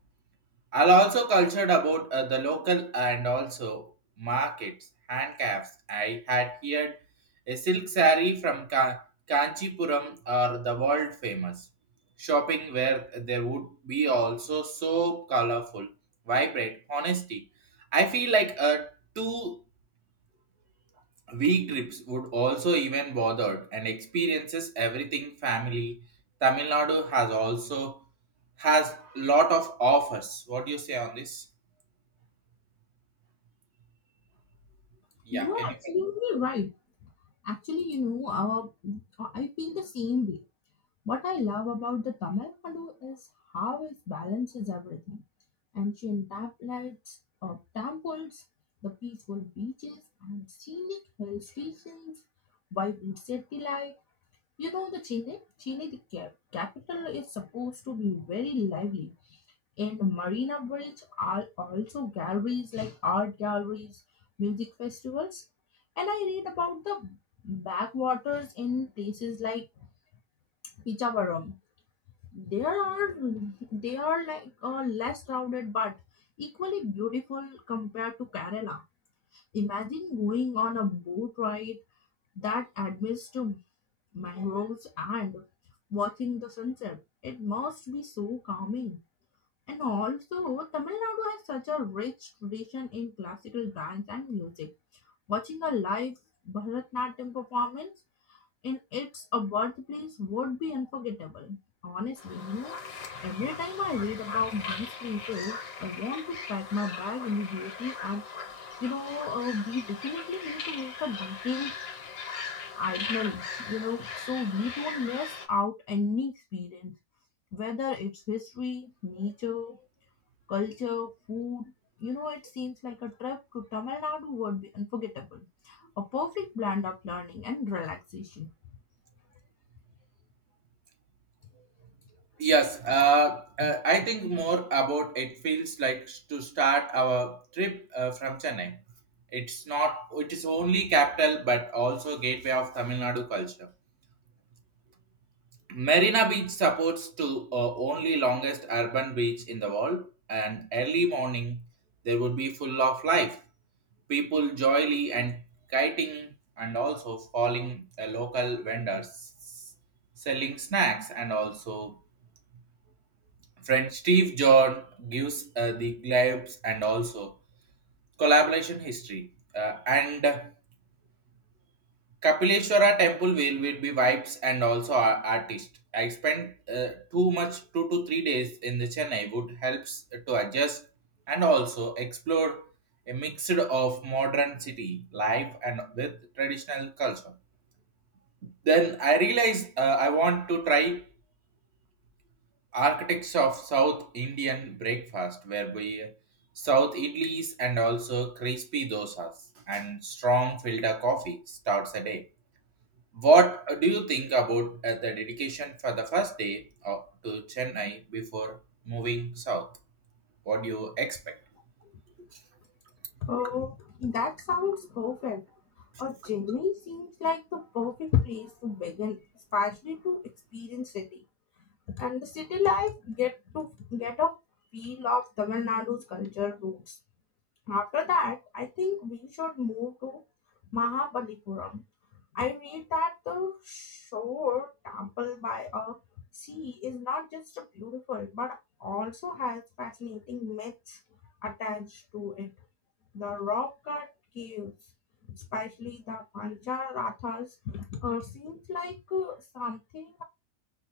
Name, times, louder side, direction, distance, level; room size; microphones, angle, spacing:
voice 1, 0.7-3.8 4.2-4.8 5.1-7.0 7.5-9.0 9.3-11.6 12.2-15.9 16.3-17.4 17.9-18.9 19.2-19.6 21.3-26.0 26.4-28.0 28.6-31.4 35.3-35.5 132.4-138.8 139.3-143.7 145.7-151.6 152.1-153.4 154.1-155.4 155.7-156.3 156.6-159.1 160.3-161.9 163.7-167.3 168.2-169.3 169.5-170.5 172.2-175.7 175.9-180.8 181.3-182.7 183.1-187.3 188.7-191.0 192.7-196.1 196.6-199.3 199.7-202.2 203.2-208.6 208.9-209.7 210.5-211.4, right 3 dB, 65° right, 0.6 m, -27 dB
voice 2, 35.3-36.7 37.4-40.4 41.1-43.2 43.5-45.2 45.7-47.2 47.4-48.4 48.8-52.1 52.7-53.9 54.6-59.4 59.8-64.0 64.4-65.4 66.0-67.2 67.4-69.6 70.9-71.5 72.3-75.9 76.4-78.8 79.3-81.8 82.4-83.6 84.1-85.4 85.9-89.0 89.7-94.7 95.3-96.1 96.5-97.9 98.3-101.6 101.8-102.8 103.2-108.2 108.8-111.8 112.8-116.9 117.5-119.8 120.5-121.7 122.0-128.5 213.2-215.4 216.0-219.2 219.5-221.2 222.0-224.3 224.7-227.0 227.7-230.2 230.7-231.8 232.3-236.0 236.3-241.0 241.4-242.5 243.1-244.1 244.3-244.7 245.3-250.2, left 5 dB, 70° left, 0.9 m, -33 dB
sound 1, 102.2-115.5, left 5 dB, 85° left, 1.4 m, -39 dB
4.9 x 2.0 x 2.8 m
omnidirectional pair, 1.7 m